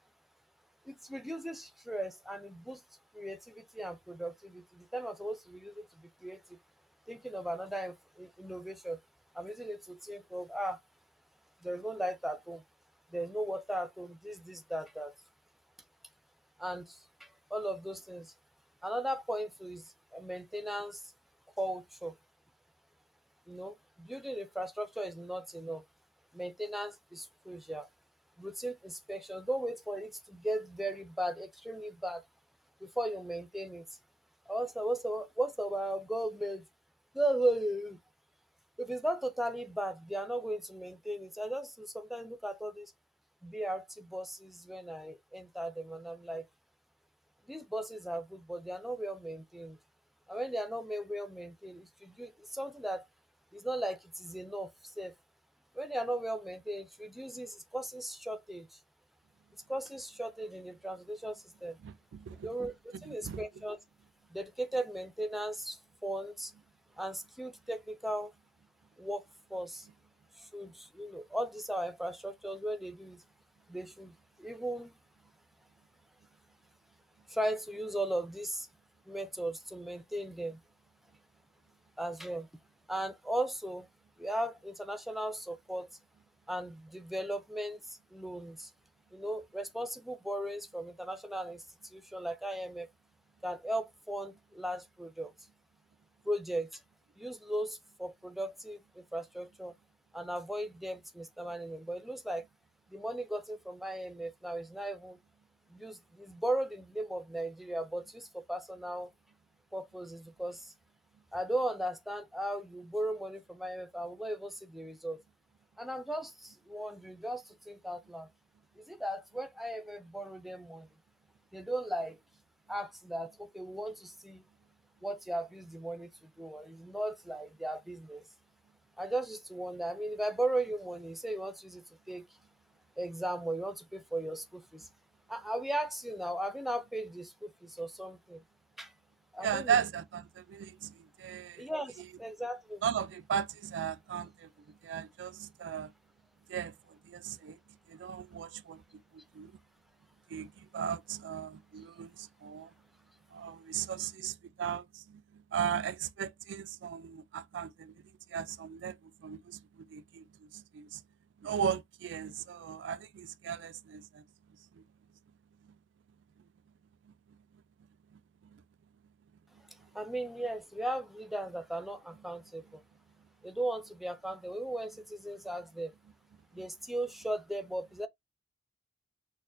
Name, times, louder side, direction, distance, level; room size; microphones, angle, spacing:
voice 1, 0.9-2.8 3.1-6.6 7.1-9.0 9.3-10.8 11.6-12.6 13.1-15.1 16.6-18.3 18.8-19.8 20.1-21.0 21.6-22.1 23.5-25.8 26.3-27.9 28.4-32.2 32.8-33.8 34.5-36.6 37.1-38.0 38.8-42.9 43.4-46.5 47.5-49.8 50.3-53.0 53.5-55.1 55.7-58.8 59.7-61.8 62.4-62.7 63.0-63.8 64.3-66.5 67.0-68.3 69.0-69.2 69.5-69.9 70.4-73.2 73.7-74.9 77.3-78.7 79.1-80.6 82.0-82.5 82.9-83.9 84.2-85.9 86.5-88.7 89.1-91.6 91.9-92.9 93.4-95.3 96.3-96.8 97.2-99.7 100.1-102.4 102.9-105.2 105.7-109.1 109.7-110.7 111.3-115.2 115.8-118.3 118.8-120.9 121.5-122.2 122.7-124.4 125.0-128.2 129.0-132.3 133.0-134.9 135.3-138.4 138.8-138.9 139.3-139.8 141.6-142.8 169.9-172.8 173.4-175.9 176.5-178.1, right 1 dB, ahead, 0.4 m, -37 dB
voice 2, 61.8-62.5 63.0-63.4 139.4-141.7 142.8-144.5 144.8-145.9 146.5-147.6 147.9-148.8 149.3-149.5 150.3-152.7 153.3-157.9 158.3-160.3 160.5-161.0 161.4-164.2 164.8-164.9 168.1-168.2 168.5-168.6 176.6-176.7, right 8 dB, 90° right, 0.3 m, -36 dB
6.2 x 2.1 x 2.5 m
head